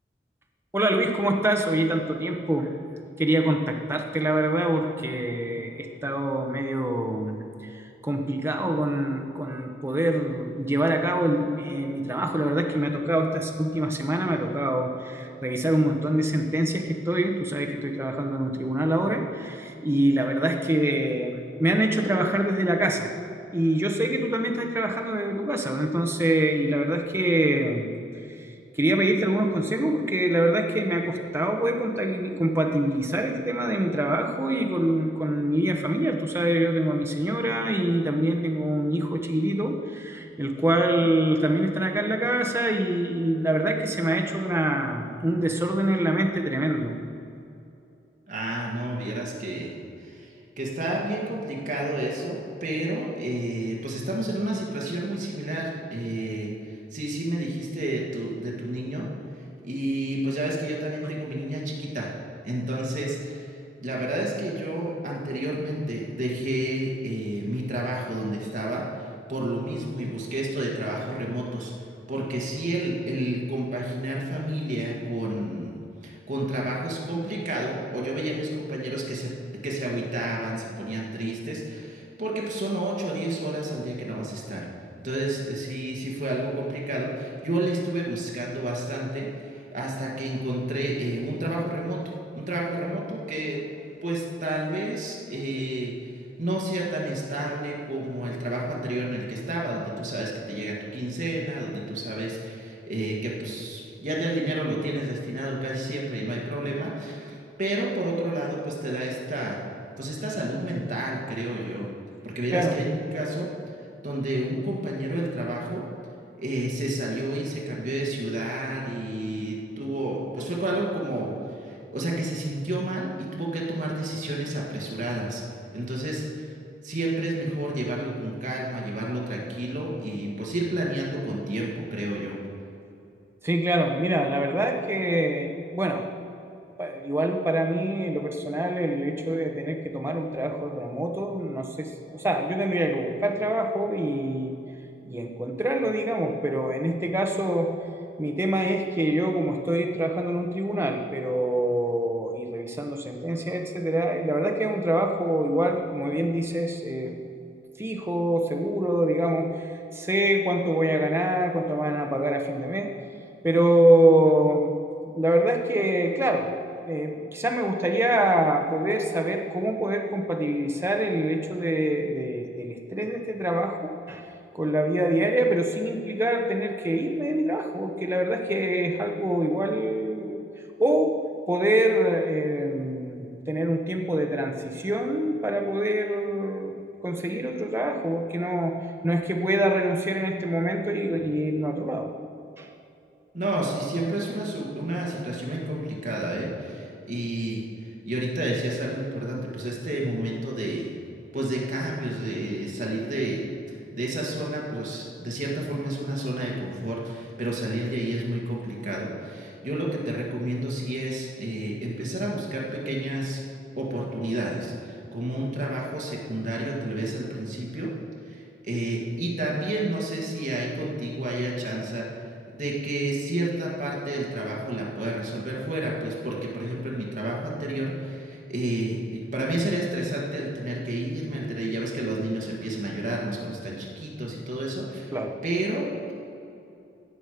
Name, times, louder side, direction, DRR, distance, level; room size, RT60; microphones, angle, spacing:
voice 1, 0.7-2.7 3.2-23.1 23.5-27.9 28.3-47.0 112.5-112.9 133.4-136.1 136.8-144.6 145.1-147.7 148.2-157.2 157.8-162.9 163.4-164.7 165.1-166.5 166.9-174.3 174.5-180.4 180.8-181.2 181.5-186.8 187.0-188.8 189.0-192.1 192.6-192.7 235.1-235.4, right 1 dB, 15° right, 3 dB, 0.9 m, -25 dB
voice 2, 48.3-49.7 50.0-59.1 59.6-62.1 62.4-63.5 63.8-71.7 72.1-75.8 76.0-79.3 79.6-84.7 85.0-93.6 94.0-109.6 110.0-111.9 112.2-113.5 114.0-115.8 116.4-125.4 125.7-126.5 126.8-132.4 193.3-200.9 201.3-203.4 203.7-213.4 213.8-217.9 218.3-236.1, right 1 dB, 45° right, -2 dB, 1.7 m, -30 dB
16.0 x 6.2 x 5.0 m, 2.7 s
head